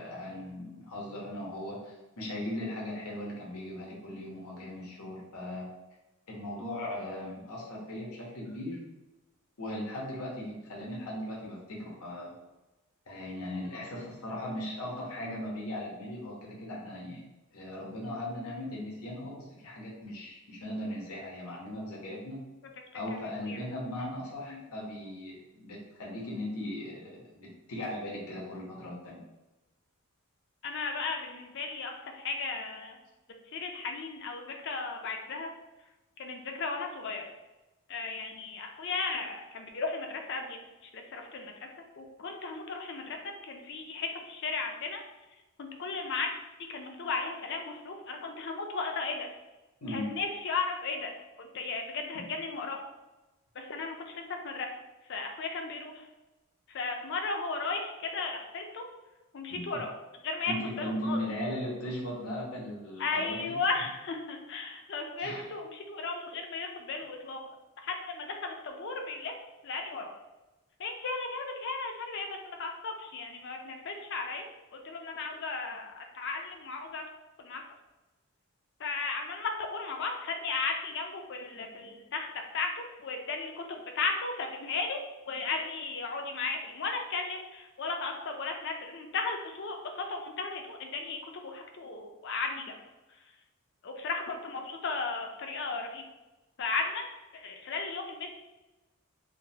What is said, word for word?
يعني هزر أنا وهو، مش هيجيب لي الحاجة الحلوة اللي كان بيجيبها لي كل يوم وهو جاي من الشغل. فالموضوع آم، أثر فيا بشكل كبير، ولحد دلوقتي خلاني لحد دلوقتي بفتكره. ف آه، يعني الإحساس الصراحة مش ألطف حاجة ما بيجي على دماغي. هو كده كده احنا يعني آه، ربنا وهبنا نعمة النسيان، اه بس في حاجات مش مش بنقدر ننساها، هي معلمة في ذاكرتنا او في بتفتكرها كتير. قلبنا بمعنى اصح، فبي بتخليك ان انت بتيجي على بالك كده كل فتره والتانيه. انا بقى بالنسبه لي اكتر حاجه بتصير الحنين او ذكرى بعزها كانت ذكرى وانا صغيره. آه يعني اخويا كان بيروح المدرسه قبلي، مش لسه رحت المدرسه، وكنت هموت اروح المدرسه. كان في حيطه في الشارع عندنا، كنت كل ما اعدي كان مكتوب عليها كلام وحروف، انا كنت هموت واقرا ايه ده. كان امم. نفسي اعرف ايه ده، كنت يعني بجد هتجنن واقراها. بس انا ما كنتش لسه في مدرسه، فاخويا كان بيروح. ففي مره وهو رايح كده غفلته ومشيت وراه من غير ما انت ياخد باله كنت من خالص. العيال اللي بتشبط بقى في الحوارات دي. ايوه. غفلته ومشيت وراه من غير ما ياخد باله اطلاقا، لحد ما دخل الطابور بيلف لقاني وراه. انت انا جابك هنا مش عارفه ايه، بس ما تعصبش يعني، ما تنفذش عليا. قلت له ان انا عاوزه اتعلم وعاوزه ادخل معاك. فعملنا الطابور مع بعض، خدني قعدني جنبه في ال- في التخته بتاعته، واداني الكتب بتاعته سلمها لي، وقال لي اقعدي معايا فيه، ولا اتكلم ولا اتعصب ولا اتنرفز، منتهى البساطه ببساطه ومنتهى الهدوء اداني كتب وحاجته وقعدني جنبه. وبصراحه كنت مبسوطه بطريقه رهيبه. فقعدنا خلال اليوم المس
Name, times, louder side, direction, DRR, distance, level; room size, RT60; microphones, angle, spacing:
voice 1, 0.0-5.6 6.3-8.8 9.6-12.3 13.1-17.2 17.5-22.4 22.9-29.2 49.8-50.1 59.5-59.6 60.5-63.6 65.2-65.5, left 1 dB, 85° left, -3 dB, 1.0 m, -38 dB
voice 2, 22.9-23.6 24.5-24.6 30.6-33.0 33.5-35.5 36.2-37.2 37.9-41.7 42.0-45.0 45.6-46.3 46.7-49.3 49.9-51.1 51.4-52.8 53.6-54.7 55.1-56.1 56.7-58.8 59.3-59.9 60.2-61.2 63.0-67.4 67.8-69.3 69.6-70.1 70.8-74.5 74.7-77.0 77.4-77.6 78.8-83.6 84.0-85.0 85.3-92.7 93.8-96.0 96.6-97.0 97.3-98.4, left 4 dB, 55° left, 3 dB, 0.4 m, -35 dB
3.7 x 2.2 x 2.7 m, 1.1 s
head